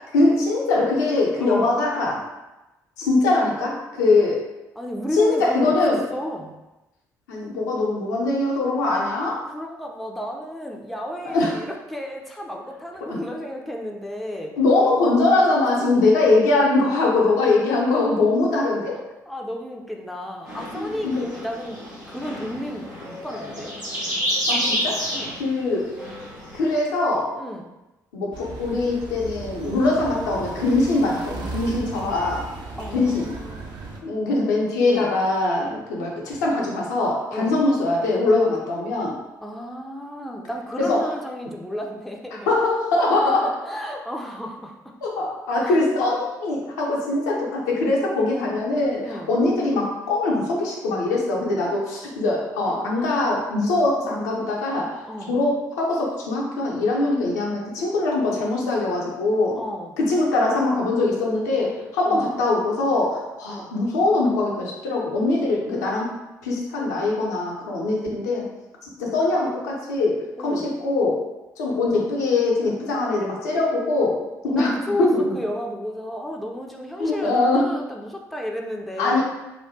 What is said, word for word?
그 진짜 그게 그 어. 영화가 진짜라니까? 그 아니 우리 동네 진짜 그런 영화 그거는 있어. 아니 너가 너무 무관심해서 그런 거 아니야? 그런가 봐. 나는 야외에서 이렇게 차 막고 타는 걸로 생각했는데. 너무 건전하잖아. 지금 내가 얘기하는 거하고 너가 얘기하는 거하고 너무 다른데? 아 너무 웃긴다. 아 써니 그 나는 그런 동네는 못 가는데. 아 진짜? 그 그래서 응. 뭐 우리 때는 놀러서 갔다 오면 근신 많았거든. 근신차와 근신. 음, 그래서 맨 뒤에다가 그 뭐야 그 책상 가져가서 반성문 써야 돼. 올라가 갔다 오면. 아, 난 그런 장면인 줄 몰랐네. 아 그랬어? 하고 진짜 똑같아. 그래서 거기 가면은 응. 언니들이 막 껌을 무섭게 씹고 막 이랬어. 근데 나도 이제 어, 안 가 무서워서 안 가보다가 어. 졸업하고서 중학교 한 일 학년인가 이 학년 때 친구를 한번 잘못 사귀어가지고 어. 그 친구 따라서 한번 가본 적이 있었는데 한 번 갔다 오고서 아, 무서워서 못 가겠다 싶더라고. 언니들 그 나랑 비슷한 나이거나 그런 언니들인데 진짜 써니하고 똑같이 껌 씹고 좀 옷 예쁘게 좀 예쁘장한 애들 막 째려보고 무서워서 그 영화 보고서 아, 너무 좀 현실과 떨어졌다 무섭다 이랬는데. 아니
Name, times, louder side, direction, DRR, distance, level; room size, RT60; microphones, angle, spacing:
voice 1, 0.0-2.2 3.0-4.4 5.2-6.1 7.3-9.4 11.2-11.6 13.0-13.2 14.6-19.0 20.7-21.3 24.5-25.1 25.4-25.9 26.5-27.4 28.1-32.4 32.9-33.4 34.0-39.1 40.8-41.1 42.5-43.5 45.0-55.0 55.3-59.6 60.0-66.1 66.4-68.5 69.0-71.3 71.6-75.4 77.0-77.8 79.0-79.2, left 2 dB, 70° left, -3 dB, 0.7 m, -22 dB
voice 2, 4.8-6.5 9.5-14.5 15.8-16.1 19.3-21.8 22.1-23.7 25.1-25.3 27.4-27.7 32.8-33.8 34.9-35.2 37.3-37.6 39.4-42.5 43.2-44.9 45.6-45.8 48.3-48.6 49.0-49.3 52.7-52.9 55.1-55.4 59.6-60.0 62.1-62.3 63.5-63.7 70.4-70.7 74.5-79.2, left 1 dB, ahead, 0 dB, 0.5 m, -33 dB
sound 1, 20.5-26.8, equal, 85° right, 0.9 m, -29 dB
sound 2, 28.3-34.0, right 3 dB, 50° right, 0.6 m, -36 dB
4.3 x 2.3 x 2.6 m, 1.0 s
figure-of-eight pair, 45°, 9 cm